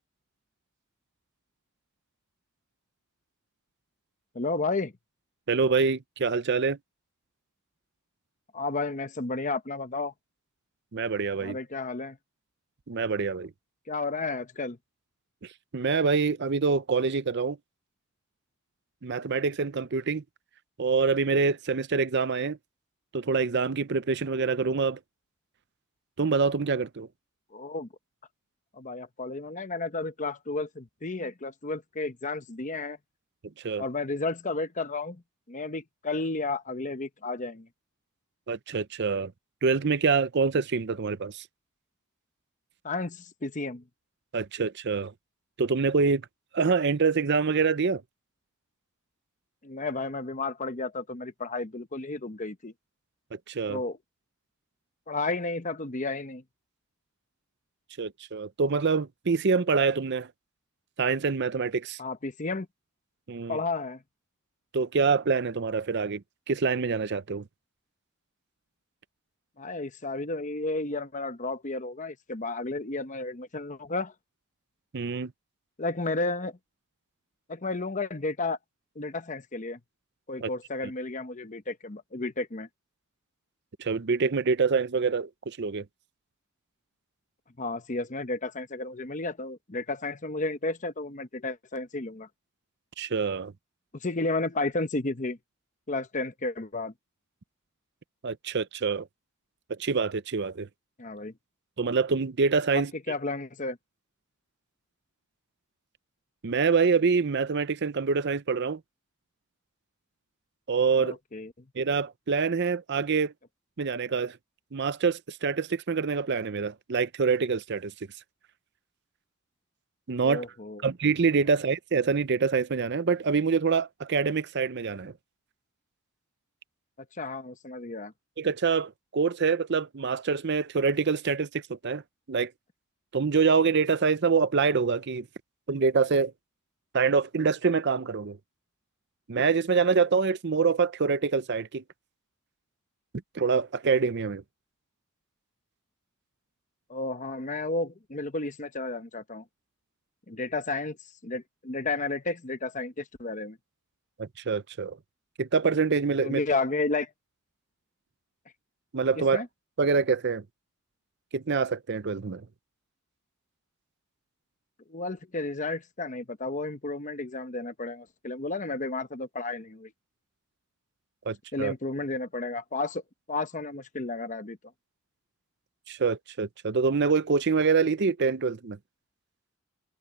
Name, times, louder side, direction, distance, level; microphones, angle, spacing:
voice 1, 4.3-4.9 8.5-10.1 11.4-12.2 13.9-14.8 27.5-27.9 28.8-33.0 33.8-35.2 35.5-37.7 42.8-43.8 49.6-52.7 53.7-54.0 55.1-56.4 62.0-62.7 63.5-64.0 69.6-74.1 75.8-76.6 77.5-78.6 79.0-79.8 80.3-82.7 87.6-92.3 93.9-95.4 95.9-96.9 101.0-101.3 102.7-103.8 111.0-111.5 120.2-120.8 127.2-128.1 146.9-149.4 150.3-151.0 151.2-153.6 156.2-157.1 159.3-159.5 164.9-169.9 171.5-173.0 173.3-174.6, left 3 dB, 35° left, 1.0 m, -32 dB
voice 2, 5.5-6.8 10.9-11.6 12.9-13.5 15.7-17.6 19.0-20.2 20.8-22.6 23.1-25.0 26.2-27.1 33.6-33.8 38.5-39.3 39.6-41.4 44.3-45.1 45.6-46.2 46.5-48.0 53.5-53.8 58.0-60.3 61.0-62.0 63.3-63.6 64.7-66.2 66.5-67.4 74.9-75.3 80.4-80.5 83.8-85.8 93.0-93.5 98.2-99.1 99.7-100.7 101.8-102.9 106.4-108.8 110.7-111.1 111.8-113.3 113.8-114.4 114.7-117.9 120.1-120.4 120.8-125.1 128.4-132.0 132.3-132.5 133.1-135.3 135.7-136.3 136.9-138.4 139.3-141.8 143.3-144.4 154.2-155.0 155.4-156.4 158.9-159.4 159.8-160.4 161.3-162.5 171.3-171.7 175.9-178.8, right 5 dB, 50° right, 0.6 m, -25 dB
head